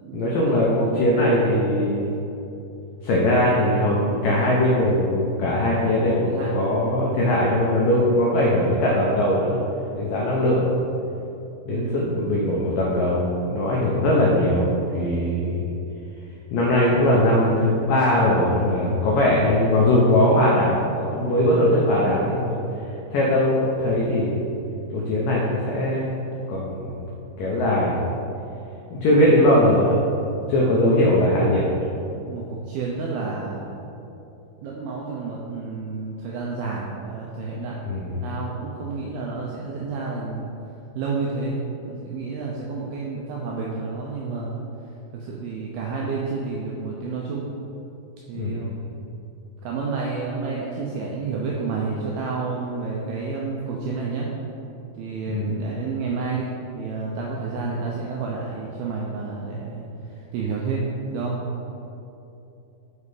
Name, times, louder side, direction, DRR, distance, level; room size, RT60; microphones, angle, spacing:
voice 1, 0.1-2.1 3.0-9.6 10.0-10.7 11.7-15.7 16.5-20.9 21.1-22.6 23.1-24.4 24.9-26.2 26.5-27.0 27.4-28.1 28.9-30.0 30.5-31.7 37.8-38.2 48.3-48.6 55.3-55.6, left 1 dB, 85° left, -4 dB, 1.9 m, -20 dB
voice 2, 11.7-12.0 30.5-30.8 32.2-33.8 34.6-37.9 38.2-40.5 41.0-41.6 41.8-44.6 45.1-47.5 48.3-48.7 49.6-54.3 55.0-56.5 56.7-59.9 60.1-60.9 61.1-61.4, right 4 dB, 85° right, -3 dB, 2.1 m, -30 dB
7.3 x 5.4 x 4.9 m, 2.9 s
omnidirectional pair, 5.1 m